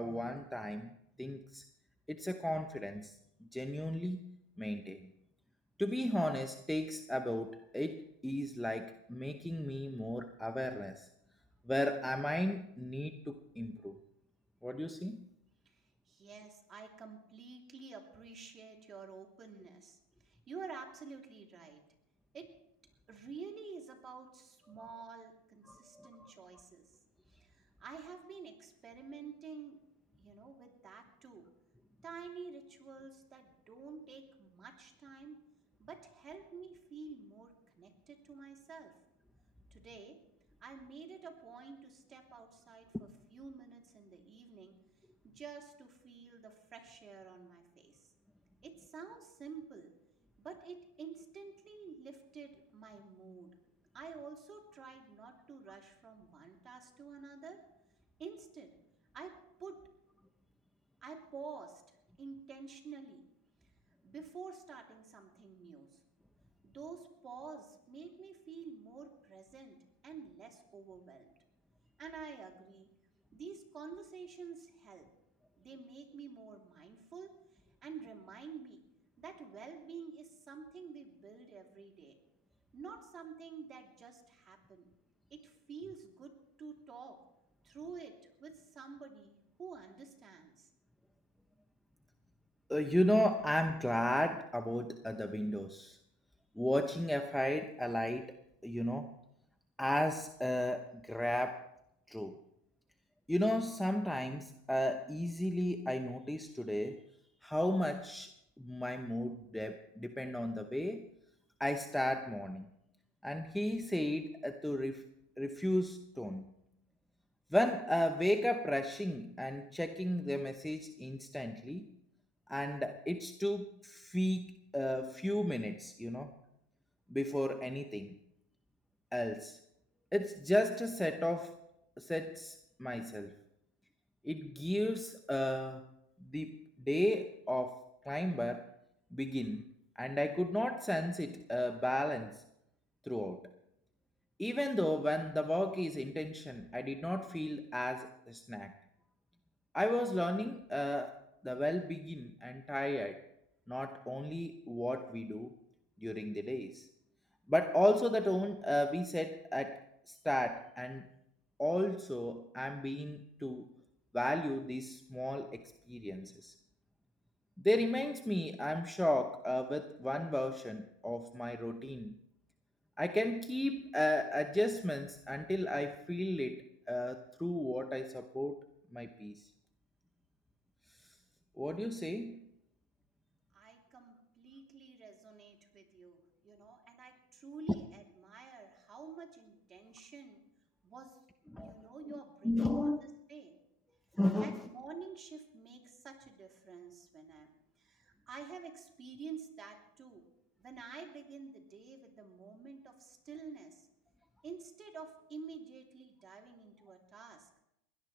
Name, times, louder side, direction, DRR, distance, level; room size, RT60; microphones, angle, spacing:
voice 1, 0.0-1.6 2.1-3.1 3.5-4.2 4.6-5.1 5.8-11.1 11.7-14.0 14.6-15.2 25.7-26.3 92.7-96.0 96.6-98.4 98.6-99.1 99.8-101.6 102.1-102.4 103.3-107.0 107.4-108.3 108.6-111.0 111.6-112.7 113.2-115.0 115.4-116.5 117.5-121.9 122.5-126.3 127.1-128.2 129.1-129.6 130.1-131.5 132.0-133.3 134.2-135.9 136.2-137.8 138.0-138.7 139.1-139.6 140.0-142.4 143.0-143.4 144.4-148.7 149.7-153.2 153.7-155.5 156.0-156.9 157.5-159.8 160.1-161.0 161.6-163.7 164.1-166.5 167.6-172.2 173.0-178.6 178.9-179.5 181.0-181.2 181.6-182.5 191.5-191.8 192.1-192.2 192.4-193.0 194.2-194.6, left 1 dB, ahead, 6 dB, 0.8 m, -34 dB
voice 2, 16.1-20.0 20.2-21.8 22.3-22.5 23.1-26.9 27.4-29.8 30.2-31.4 32.0-35.4 35.8-37.5 37.8-38.9 39.7-40.2 40.6-44.7 45.2-48.0 48.6-49.9 50.4-53.6 53.9-57.6 58.2-58.7 59.1-59.8 61.0-61.8 62.2-63.2 64.0-65.9 66.6-69.8 70.0-71.3 72.0-72.9 73.3-75.1 75.6-77.3 77.8-78.8 79.2-82.2 82.7-84.9 85.3-87.2 87.6-90.7 183.5-190.4 190.8-191.2 191.6-193.6 194.4-197.5 197.8-200.2 200.6-203.9 204.4-207.5, right 5 dB, 25° right, 2 dB, 3.1 m, -50 dB
22.0 x 17.0 x 3.3 m, 0.81 s
supercardioid pair, 135°, 0 cm